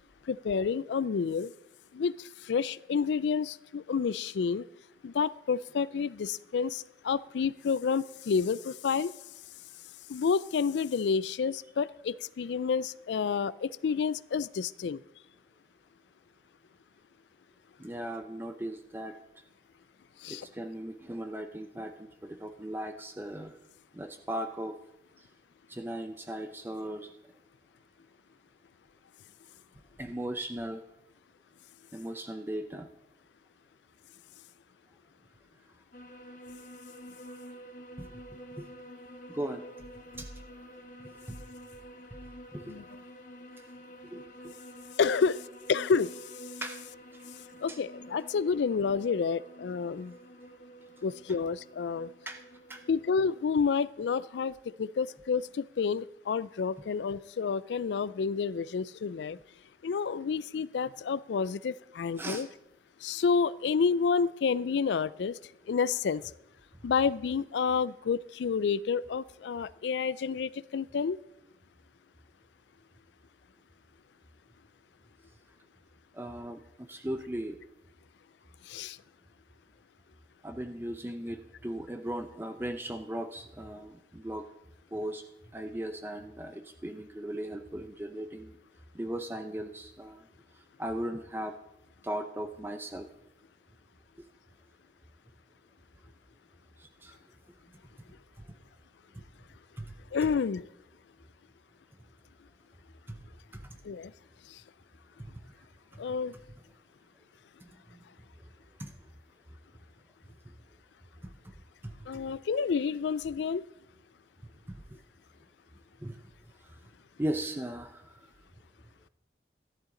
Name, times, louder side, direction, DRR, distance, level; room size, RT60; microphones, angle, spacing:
voice 1, 0.3-1.5 1.9-4.6 5.0-9.1 10.1-15.0 20.2-20.5 42.7-42.8 45.0-45.4 45.7-46.2 47.6-50.2 51.0-52.1 52.9-59.4 59.8-62.5 63.0-65.4 65.7-66.2 66.8-71.2 78.7-79.0 100.1-100.7 103.8-104.1 104.5-104.6 106.0-106.3 112.1-113.6, left 5 dB, 80° left, 19 dB, 0.4 m, -29 dB
voice 2, 17.8-19.1 20.3-23.5 23.9-24.7 25.2-25.3 25.7-27.1 30.0-30.8 31.9-32.9 38.0-38.1 38.6-38.7 39.3-39.7 40.1-40.3 41.3-41.4 42.5-42.7 44.0-44.5 46.6-46.8 47.1-47.2 47.7-47.8 52.3-52.4 52.7-52.8 62.2-62.5 76.1-77.6 80.4-84.4 84.9-85.2 85.5-88.6 88.9-90.3 90.5-91.5 92.0-93.1 96.8-97.2 98.4-98.5 99.2-99.3 99.8-99.9 100.2-100.3 103.1-103.2 103.5-103.8 105.2-105.4 105.9-106.0 107.6-108.0 108.8-108.9 111.2-111.3 111.8-112.2 114.7-114.8 116.0-116.2 116.7-116.8 117.2-118.2, right 1 dB, 10° right, 6 dB, 0.5 m, -38 dB
sound 1, 35.9-53.7, equal, 45° left, 1.3 m, -49 dB
13.5 x 11.5 x 3.8 m, 0.87 s
head